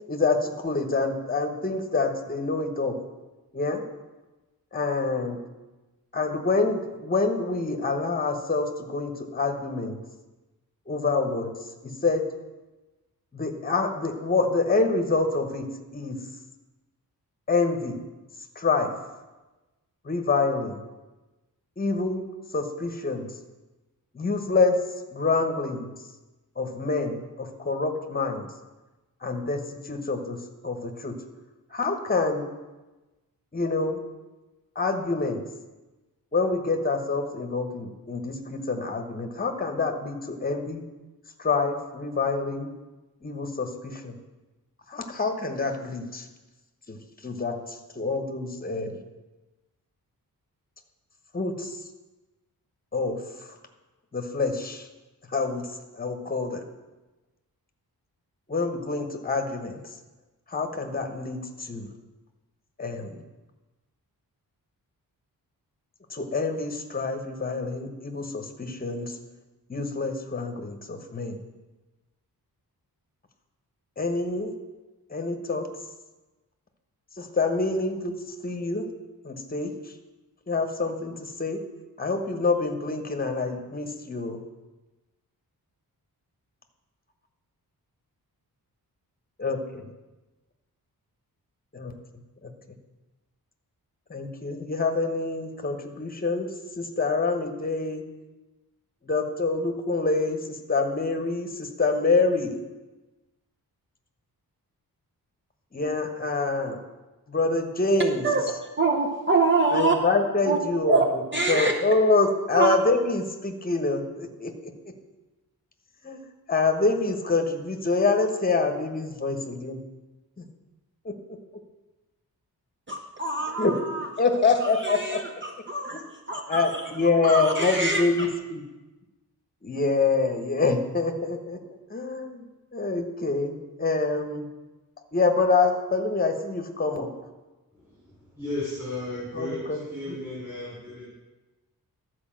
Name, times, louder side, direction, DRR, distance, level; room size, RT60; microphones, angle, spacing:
voice 1, 0.1-3.0 3.5-3.8 4.7-5.4 6.1-10.0 10.9-11.5 11.8-12.2 13.3-15.7 15.9-16.2 17.5-18.0 18.5-18.9 20.0-20.8 21.8-22.2 22.5-23.3 24.1-24.8 25.1-25.9 26.6-28.5 29.2-31.1 31.7-32.5 33.5-34.0 34.7-35.4 36.3-40.8 41.4-42.7 43.2-44.1 44.9-46.3 46.9-47.0 47.2-49.0 51.3-51.8 52.9-53.6 54.1-54.9 55.3-56.6 58.5-59.8 60.5-61.9 62.8-63.1 66.1-69.2 69.7-71.4 74.0-74.5 75.1-75.7 77.2-78.8 79.2-79.9 80.5-81.6 82.0-84.4 89.4-89.8 91.7-91.9 92.4-92.5 94.1-96.5 96.8-98.0 99.0-102.6 105.7-106.8 107.3-108.2 109.7-111.2 111.5-114.9 116.0-116.2 116.5-119.8 120.4-120.5 121.0-121.1 123.6-123.7 124.2-125.2 125.8-126.1 126.5-128.6 129.6-131.6 131.9-132.4 132.7-134.4 135.1-137.1 139.3-139.8, left 3 dB, 25° left, 5 dB, 1.1 m, -26 dB
voice 2, 108.8-109.9 110.5-110.6 110.9-111.0 111.3-111.7 112.5-112.7 122.9-124.1 125.0-126.0 126.3-126.7 127.2-128.0, right 3 dB, 30° right, 2 dB, 0.8 m, -24 dB
voice 3, 137.7-141.1, left 2 dB, 5° right, -9 dB, 3.9 m, -35 dB
12.0 x 4.8 x 7.4 m, 1.1 s
wide cardioid pair, 155°, 37 cm